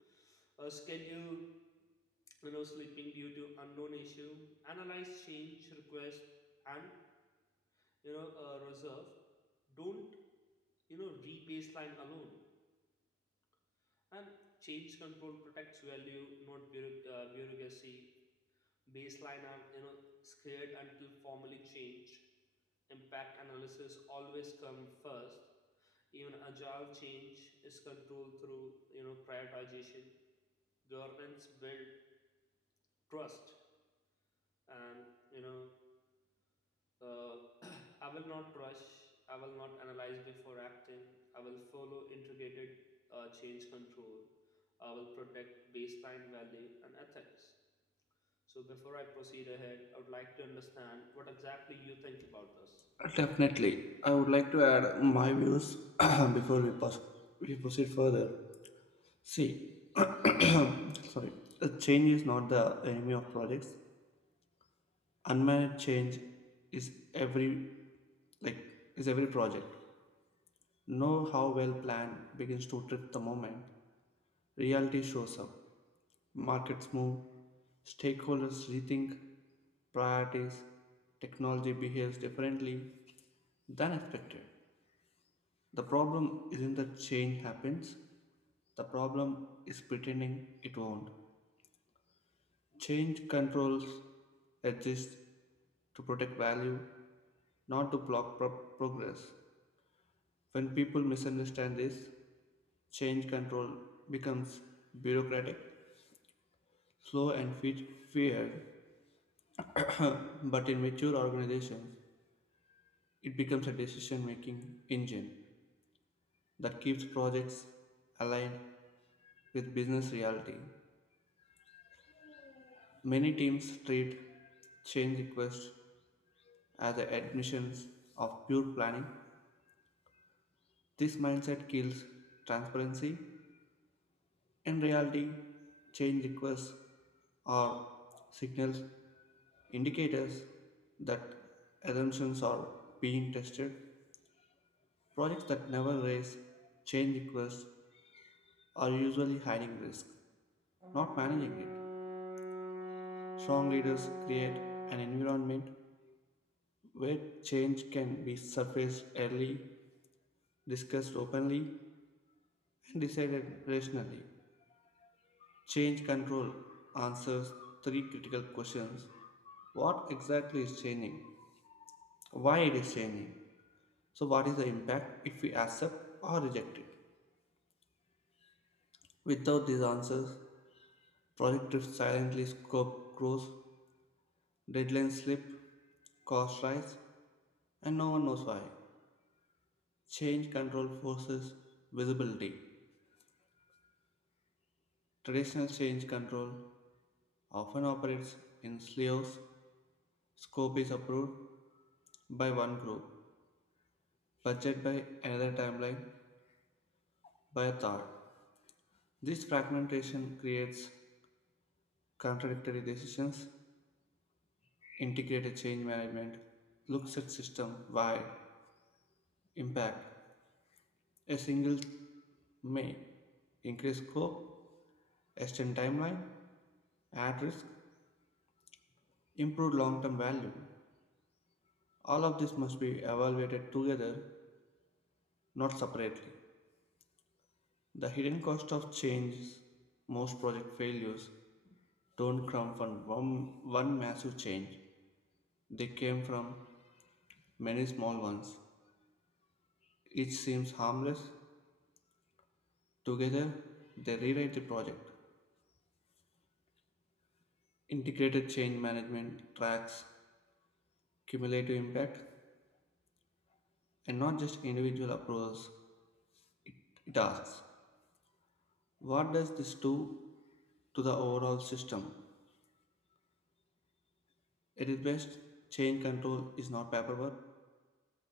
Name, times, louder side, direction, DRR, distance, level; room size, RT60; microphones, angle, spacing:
voice 1, 0.1-1.4 2.4-6.3 6.6-6.9 8.0-9.1 9.7-10.1 10.9-12.4 14.1-14.3 14.6-18.1 18.9-22.2 22.9-25.4 25.8-30.1 30.8-31.9 33.1-33.6 34.7-35.7 37.0-42.7 43.1-44.3 44.8-47.5 48.5-52.9, left 1 dB, 20° left, 2 dB, 1.1 m, -51 dB
voice 2, 53.0-57.0 57.4-58.3 59.3-59.5 59.9-61.3 61.6-63.6 65.2-66.2 66.7-67.7 68.4-68.6 69.0-69.7 70.9-73.6 74.6-75.5 76.3-77.2 78.0-79.2 79.9-80.6 81.2-82.8 83.7-84.5 85.7-87.9 88.8-89.4 89.7-91.0 92.8-94.0 94.6-95.1 95.9-96.8 97.7-99.3 100.5-102.0 102.9-103.8 104.1-104.6 104.9-105.6 107.0-107.8 108.1-108.6 109.6-111.9 113.2-115.3 116.6-117.6 118.2-118.6 119.5-120.7 121.7-121.8 122.1-124.2 124.6-125.7 126.5-127.8 128.2-129.1 131.0-132.1 132.5-133.2 134.6-135.4 135.7-136.8 137.5-137.8 138.1-138.8 139.7-140.4 141.0-141.2 141.8-142.7 143.0-143.7 145.2-146.4 146.9-147.6 148.1-148.2 148.8-150.0 150.9-151.7 153.4-154.6 154.9-155.6 156.9-159.6 160.7-161.7 162.9-164.2 165.7-171.2 171.7-172.0 172.3-173.3 174.2-176.8 179.3-180.3 181.4-182.9 183.2-183.5 184.7-185.4 186.3-186.9 187.8-188.7 190.1-191.5 191.9-192.5 195.2-196.6 197.5-198.4 198.6-199.4 200.5-201.3 202.3-203.0 204.4-206.0 207.5-208.1 209.2-210.9 212.2-213.5 214.8-216.3 216.9-218.3 219.6-220.1 221.3-221.9 222.6-223.0 223.6-224.4 225.4-226.2 227.1-227.6 229.4-230.7 232.0-234.2 235.6-236.3 237.9-239.6 240.1-241.3 242.2-244.7 245.7-246.6 247.6-248.5 250.1-251.3 253.1-253.6 254.0-255.0 257.9-260.1 261.3-262.2 264.1-265.7 267.1-267.6 269.0-270.1 270.9-272.1 274.8-275.3 275.7-277.3, left 2 dB, 35° left, 9 dB, 0.7 m, -35 dB
Brass instrument, 150.8-155.1, equal, 30° right, 1.9 m, -44 dB
17.5 x 13.5 x 2.8 m, 1.4 s
head